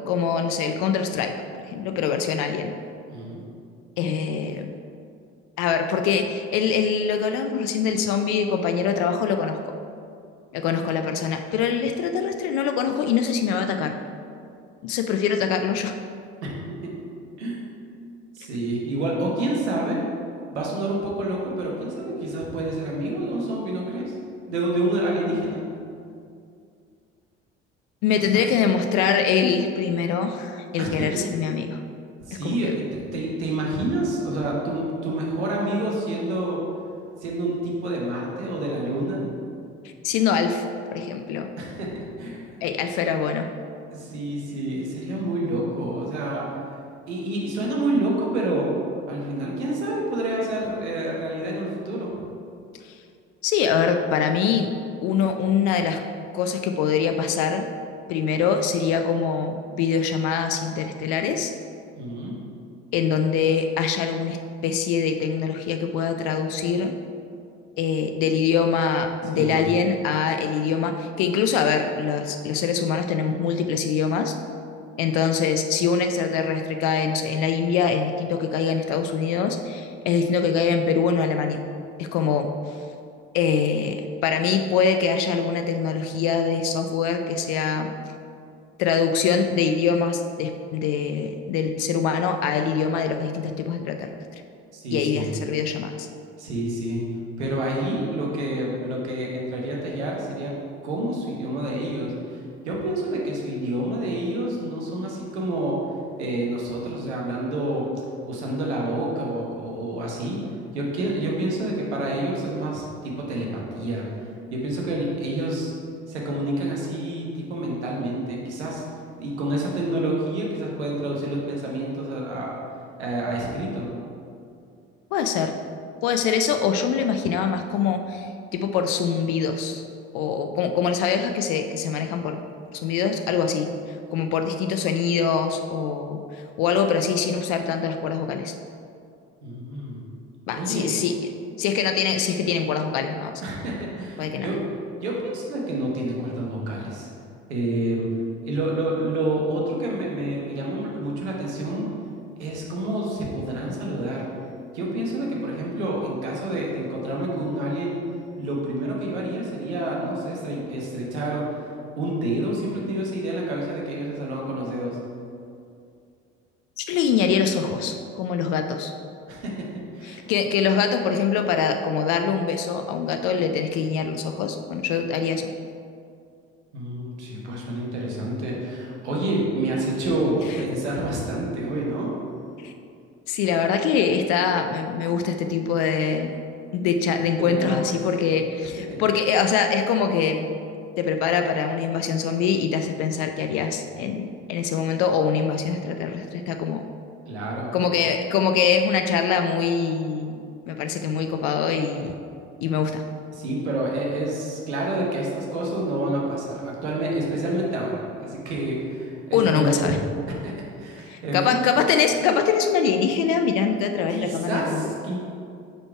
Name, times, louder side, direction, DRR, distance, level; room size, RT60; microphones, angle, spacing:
voice 1, 0.1-1.3 1.7-2.7 4.0-4.7 5.6-9.7 10.5-13.9 14.8-16.0 28.0-31.8 32.4-32.7 40.0-40.6 40.9-41.5 42.6-43.5 52.8-53.0 53.4-54.7 55.0-56.0 56.3-57.7 58.1-61.5 62.9-64.4 64.6-66.9 67.8-74.3 75.0-81.6 82.0-82.8 83.3-87.9 88.8-94.1 94.9-96.1 125.1-125.5 126.0-129.8 130.1-132.4 132.7-138.5 140.5-141.2 141.6-143.4 144.2-144.5 166.8-168.9 170.0-175.5 180.5-180.6 182.6-182.7 183.3-186.3 186.7-190.5 191.0-196.9 197.7-200.4 200.7-202.1 202.6-203.0 209.3-210.0 211.1-214.9, left 7 dB, 60° left, 7 dB, 0.5 m, -24 dB
voice 2, 3.1-3.4 16.4-16.9 17.4-17.6 18.3-20.0 20.5-24.2 24.5-25.6 28.2-28.4 30.8-31.3 32.3-36.6 37.2-39.2 41.6-42.6 43.9-46.5 47.1-48.7 49.1-52.1 62.0-62.4 69.3-69.7 94.7-95.3 96.4-97.0 97.4-100.5 100.8-102.4 102.6-105.8 106.2-107.9 108.3-110.4 110.7-115.7 116.1-118.8 119.2-122.5 123.0-123.9 139.4-140.1 140.5-140.9 143.4-144.6 145.0-147.1 147.5-148.1 148.4-151.9 152.4-154.3 154.7-158.0 158.4-161.6 162.0-165.0 169.3-170.2 176.7-182.2 187.4-188.0 188.8-189.0 197.3-197.7 203.3-210.0 210.3-211.6 214.1-215.2, right 1 dB, 85° right, -2 dB, 1.1 m, -28 dB
5.1 x 4.4 x 4.7 m, 2.4 s
figure-of-eight pair, 55°, 33 cm